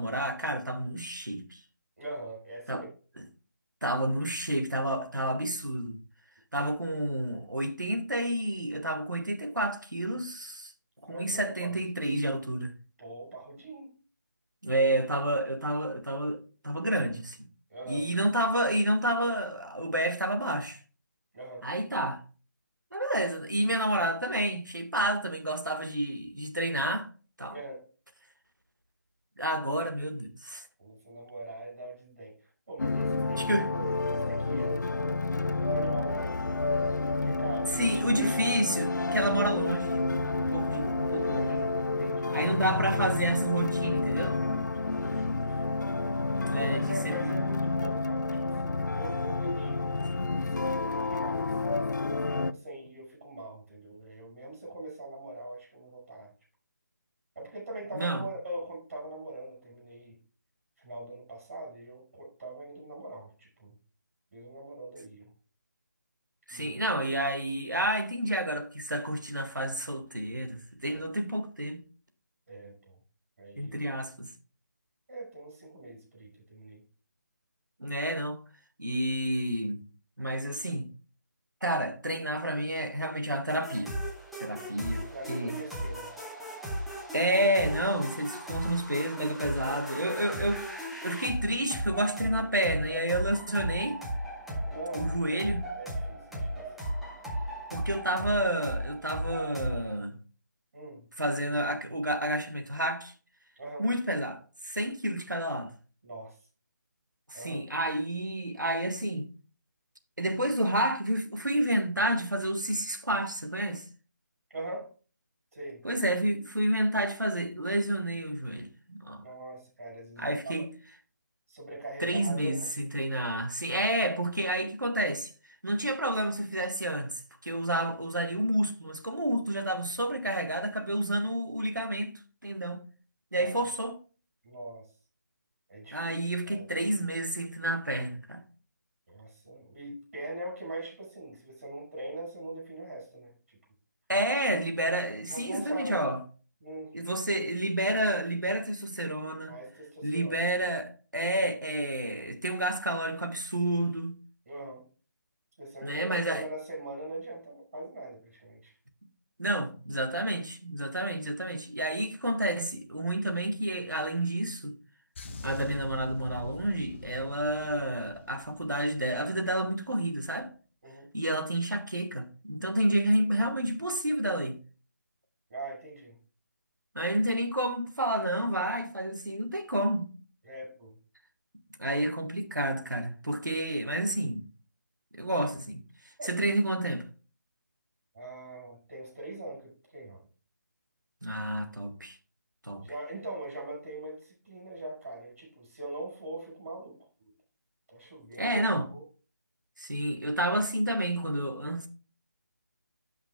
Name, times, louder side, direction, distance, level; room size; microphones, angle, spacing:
voice 1, 0.0-1.6 2.7-2.8 3.8-6.0 6.5-10.7 11.0-12.7 14.6-17.4 17.9-20.8 21.6-22.2 22.9-27.1 27.4-27.6 29.4-30.6 33.4-33.7 37.8-41.7 42.3-44.4 46.4-47.4 57.9-58.2 66.5-71.8 73.6-74.3 77.8-78.4 78.8-79.8 80.2-80.9 81.6-83.9 84.4-85.5 87.1-90.7 91.0-94.0 94.9-95.7 97.7-100.2 101.2-103.1 103.8-105.7 107.3-109.3 110.2-113.8 115.8-119.2 120.2-120.7 122.0-125.3 125.6-127.1 127.4-132.1 132.4-132.8 133.3-134.0 135.9-138.4 144.1-146.2 146.9-149.6 150.0-154.2 155.8-156.4 159.4-164.8 165.4-170.5 171.1-174.6 176.9-180.1 181.8-184.5 185.2-185.8 186.2-187.1 191.2-192.2 192.6-192.8 198.4-198.9 199.8-201.9, right 1 dB, 85° right, 1.5 m, -30 dB
voice 2, 2.0-2.9 6.6-6.7 11.1-11.7 13.0-13.9 17.7-18.1 21.3-21.7 27.5-27.8 30.8-36.3 37.2-38.4 41.0-41.5 42.0-42.5 44.7-45.6 46.3-51.6 52.0-56.3 57.4-60.2 60.8-63.7 64.3-65.3 66.5-66.8 70.8-71.0 72.5-73.0 73.4-74.1 75.1-76.8 85.1-86.1 94.7-95.4 95.7-96.6 100.7-101.0 103.6-103.9 106.0-106.5 107.3-107.6 114.5-114.9 115.5-115.8 119.2-120.6 121.5-122.7 133.4-133.6 134.4-134.9 135.7-136.2 136.5-136.6 139.1-143.6 145.2-146.0 146.6-146.9 149.5-150.4 154.5-154.8 155.6-158.8 170.8-171.1 175.5-176.2 180.4-181.0 186.2-186.3 188.1-190.3 192.8-197.3 197.9-198.6 198.9-199.0, right 2 dB, 45° right, 5.1 m, -42 dB
Mystical Music, 32.8-52.5, left 3 dB, 75° left, 0.5 m, -30 dB
sound 1, 83.5-100.0, equal, ahead, 1.1 m, -36 dB
sound 2, 165.2-169.7 170.0-170.3, left 2 dB, 40° left, 0.8 m, -44 dB
15.5 x 5.7 x 2.2 m
figure-of-eight pair, 155°, 10 cm